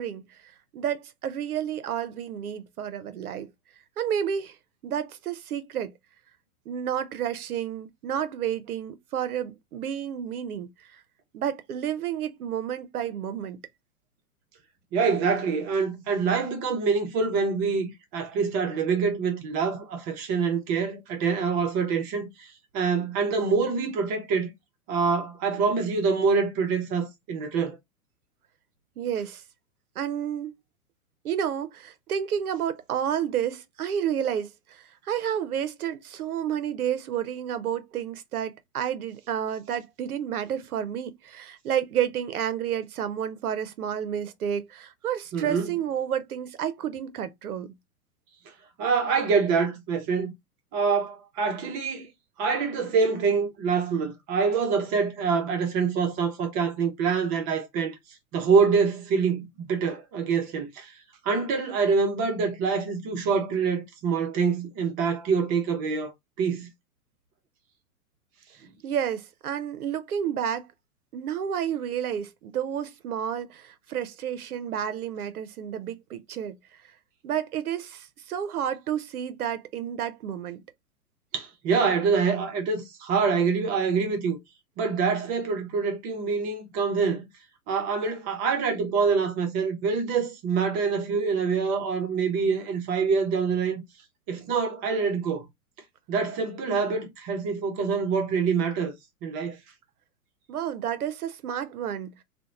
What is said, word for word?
suffering. That's really all we need for our life. And maybe that's the secret, not rushing, not waiting for a being meaning, but living it moment by moment. Yeah, exactly. And and life becomes meaningful when we actually start living it with love, affection, and care, atten- and also attention. Um, and the more we protect it, uh, I promise you, the more it protects us in return. Yes. And you know, thinking about all this, I realize I have wasted so many days worrying about things that I did uh, that didn't matter for me, like getting angry at someone for a small mistake or stressing Mm-hmm. over things I couldn't control. Uh, I get that, my friend. Uh, actually, I did the same thing last month. I was upset uh, at a friend for some for canceling plans, and I spent the whole day feeling bitter against him. Until I remembered that life is too short to let small things impact you or take away your peace. Yes, and looking back, now I realize those small frustration barely matters in the big picture, but it is so hard to see that in that moment. Yeah, it is. It is hard. I agree. I agree with you. But that's where pro- protective meaning comes in. Uh, I mean, I, I try to pause and ask myself, will this matter in a few, in a year, or maybe in five years down the line? If not, I let it go. That simple habit helps me focus on what really matters in life. Wow, that is a smart one.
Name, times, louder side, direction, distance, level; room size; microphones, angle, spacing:
voice 1, 0.0-3.5 4.0-4.6 4.8-5.9 6.7-11.0 11.3-13.6 29.0-29.4 30.0-30.5 31.2-47.8 68.8-70.7 71.1-76.6 77.2-80.6 100.5-102.1, right 9 dB, 80° right, 0.5 m, -30 dB
voice 2, 14.9-24.5 24.9-27.8 45.3-45.7 48.8-50.3 50.7-52.1 52.4-57.9 58.3-60.9 61.2-66.1 66.4-66.7 81.3-84.4 84.8-87.3 87.7-93.8 94.3-95.4 96.1-98.9 99.2-99.6, right 5 dB, 20° right, 0.4 m, -25 dB
2.8 x 2.1 x 2.3 m
figure-of-eight pair, 105°, 44 cm